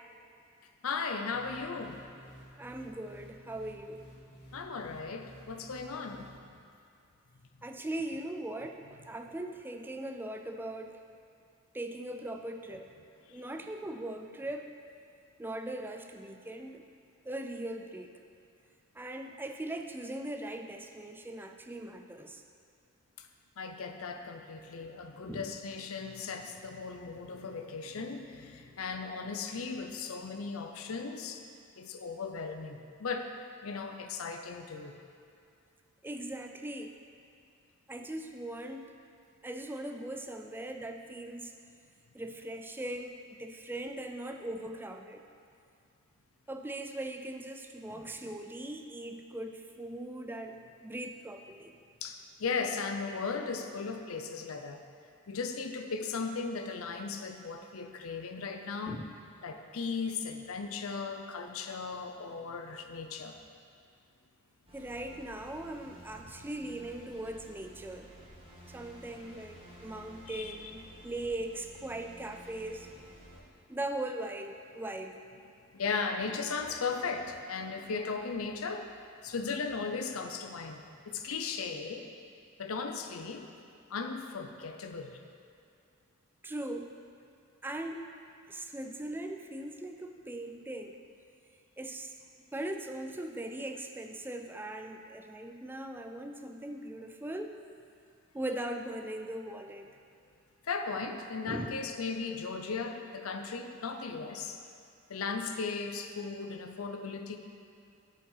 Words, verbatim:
Hi, how are you? I'm good. How are you? I'm alright. What's going on? Actually, you know what? I've been thinking a lot about taking a proper trip. Not like a work trip, not a rushed weekend, a real break. And I feel like choosing the right destination actually matters. I get that completely. A good destination sets the whole mood of a vacation, and honestly, with so many options, it's overwhelming. But, you know, exciting too. Exactly. I just want I just want to go somewhere that feels refreshing, different and not overcrowded. A place where you can just walk slowly, eat good food, and breathe properly. Yes, and the world is full of places like that. We just need to pick something that aligns with what we are craving right now, like peace, adventure, culture, or nature. Right now, I'm actually leaning towards nature. Something like mountain, lakes, quiet cafes, the whole vibe. vibe. Yeah, nature sounds perfect. And if we are talking nature, Switzerland always comes to mind. It's cliche, but honestly, unforgettable. True. And Switzerland feels like a painting. It's, but it's also very expensive. And right now, I want something beautiful without burning the wallet. Fair point. In that case, maybe Georgia, the country, not the U S. The landscapes, food, and affordability.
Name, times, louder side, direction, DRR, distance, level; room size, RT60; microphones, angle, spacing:
voice 1, 0.8-2.0 4.5-6.3 13.3-13.4 23.2-23.3 23.6-31.4 31.8-33.3 33.6-35.0 52.0-54.8 55.3-59.0 59.4-63.4 70.3-70.7 73.3-73.4 75.7-78.9 79.2-82.1 82.6-83.5 83.9-85.2 100.6-104.6 105.1-107.4, left 4 dB, 80° left, 6 dB, 0.6 m, -37 dB
sound 1, 1.3-6.5, equal, 50° left, 1.8 m, -53 dB
voice 2, 2.6-4.0 7.6-11.0 11.7-12.9 13.3-14.7 15.4-16.8 17.2-18.2 19.0-22.4 25.3-25.5 36.0-37.0 37.9-38.9 39.4-41.5 42.1-45.2 46.5-51.7 58.9-59.1 64.7-68.1 68.7-72.9 73.7-75.2 86.4-87.0 87.6-88.1 88.5-91.0 91.8-92.1 92.5-97.6 98.3-99.9 101.4-101.8, right 1 dB, 10° right, 4 dB, 0.4 m, -40 dB
sound 2, 64.6-73.4, equal, 25° right, 1.7 m, -53 dB
8.3 x 5.5 x 5.5 m, 2.5 s
head